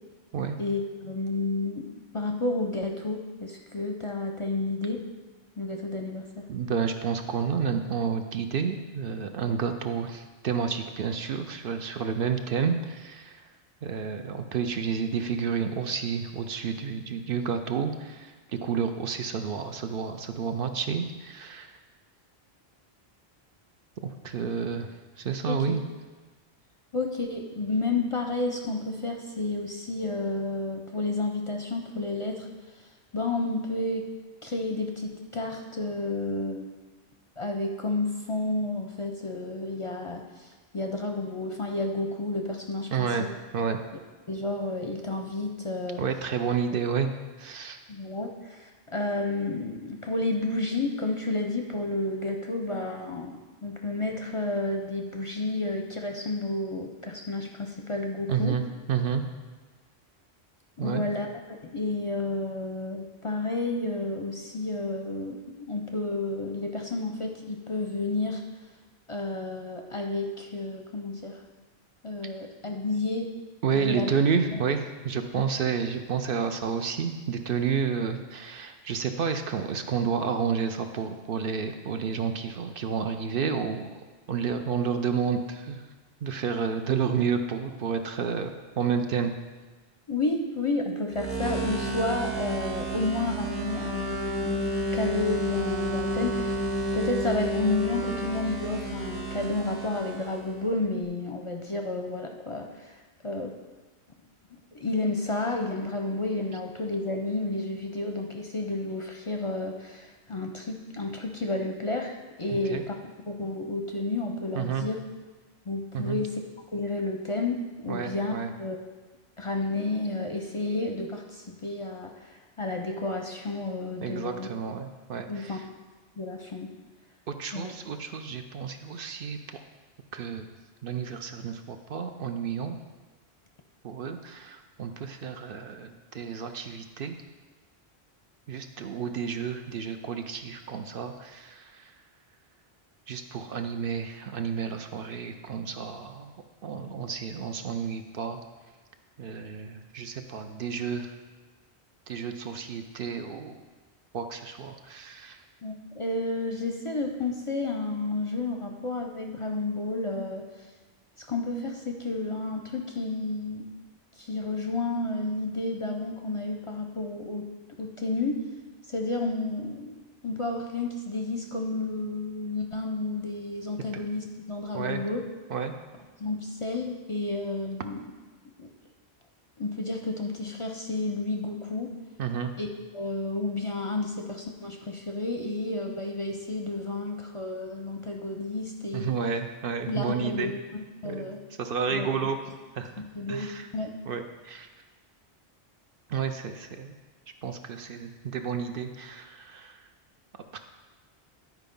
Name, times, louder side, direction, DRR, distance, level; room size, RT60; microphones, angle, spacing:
voice 1, 0.6-5.0 5.6-6.5 25.5-25.8 26.9-32.5 33.1-34.1 34.4-36.7 37.4-43.3 44.3-46.0 47.9-58.6 60.8-61.3 61.6-68.4 69.1-71.4 72.0-73.3 73.7-74.1 74.5-74.6 90.1-94.7 94.9-96.6 96.9-103.6 104.7-115.0 115.7-116.4 116.7-118.8 119.4-124.5 125.3-125.6 126.2-126.7 127.5-127.7 155.6-160.5 161.2-163.7 164.2-167.5 167.8-168.5 168.9-170.0 170.2-175.2 176.2-178.0 178.6-178.7 179.6-181.9 182.6-182.7 182.9-189.2 189.9-191.4 191.9-192.1 193.0-193.9, left 2 dB, 40° left, 3 dB, 0.6 m, -31 dB
voice 2, 6.5-13.5 13.8-21.8 24.0-25.8 42.9-43.8 46.0-47.1 47.4-47.8 58.3-58.6 58.9-59.2 60.8-61.0 72.2-72.3 73.6-84.0 84.3-85.9 86.2-89.3 112.5-112.8 114.6-114.9 115.9-116.2 117.9-118.5 124.0-125.7 127.3-129.6 130.1-130.5 130.8-132.8 133.8-137.2 138.5-141.9 143.1-146.3 146.6-148.4 149.2-151.2 152.1-153.6 154.1-155.4 173.9-174.0 174.7-175.0 175.5-175.7 182.2-182.5 188.9-190.5 191.0-191.3 191.6-192.4 192.8-192.9 193.3-193.7 194.1-194.7 196.1-196.9 197.4-199.8 200.5-200.6, right 6 dB, 65° right, 7 dB, 0.7 m, -30 dB
sound 1, 91.1-100.6, right 1 dB, 20° right, 1.2 m, -31 dB
11.0 x 4.6 x 5.3 m, 1.3 s
omnidirectional pair, 1.1 m